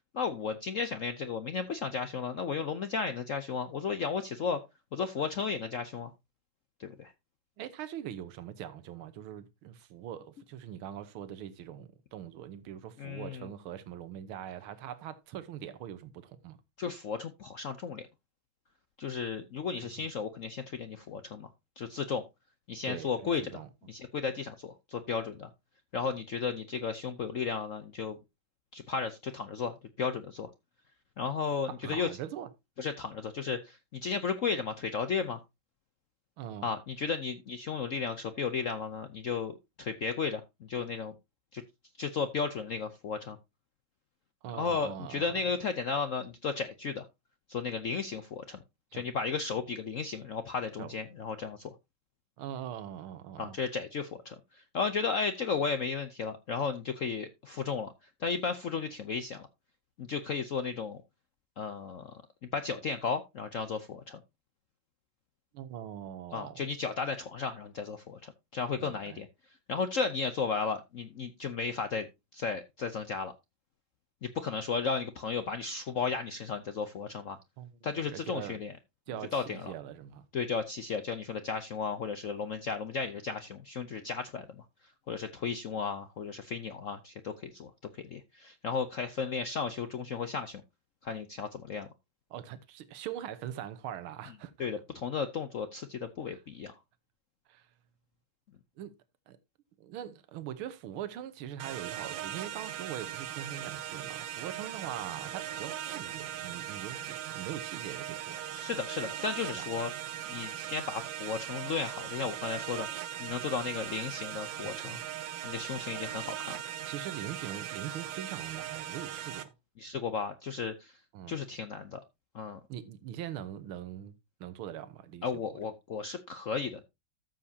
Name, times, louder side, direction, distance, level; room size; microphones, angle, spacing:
voice 1, 0.1-4.6 4.9-6.1 6.8-7.1 13.0-13.5 16.8-18.1 19.0-21.5 21.8-22.2 22.7-23.6 23.9-25.5 25.9-28.2 28.7-30.5 31.2-32.1 32.8-35.4 36.6-41.1 41.5-41.6 42.0-43.4 44.5-47.1 47.5-48.6 48.9-51.7 53.4-57.9 58.2-59.5 60.0-61.0 61.6-62.1 62.5-64.2 66.3-69.3 69.7-72.1 72.3-73.3 74.2-77.4 77.8-78.7 79.3-79.7 80.3-84.6 85.1-90.6 91.0-91.9 94.6-96.7 108.5-109.9 110.3-115.0 115.4-116.6 119.8-120.9 121.3-122.0 122.3-122.6 125.2-126.9, left 5 dB, 65° left, 0.7 m, -34 dB
voice 2, 7.6-16.6 19.6-19.7 20.0-20.1 22.8-23.7 31.8-32.5 36.4-36.7 44.4-45.4 48.9-49.0 50.8-50.9 52.4-53.6 65.5-66.6 68.8-69.2 77.6-77.7 78.1-78.6 79.1-80.2 92.3-94.7 96.3-96.4 97.5-97.7 98.8-98.9 99.3-99.4 99.8-108.4 109.5-109.6 114.6-115.0 115.9-116.1 116.8-119.5 121.1-121.3 122.7-124.1 124.4-125.6, right 10 dB, 85° right, 1.8 m, -42 dB
sound 1, 101.6-119.4, right 11 dB, 65° right, 1.4 m, -39 dB
13.0 x 7.5 x 2.8 m
omnidirectional pair, 2.3 m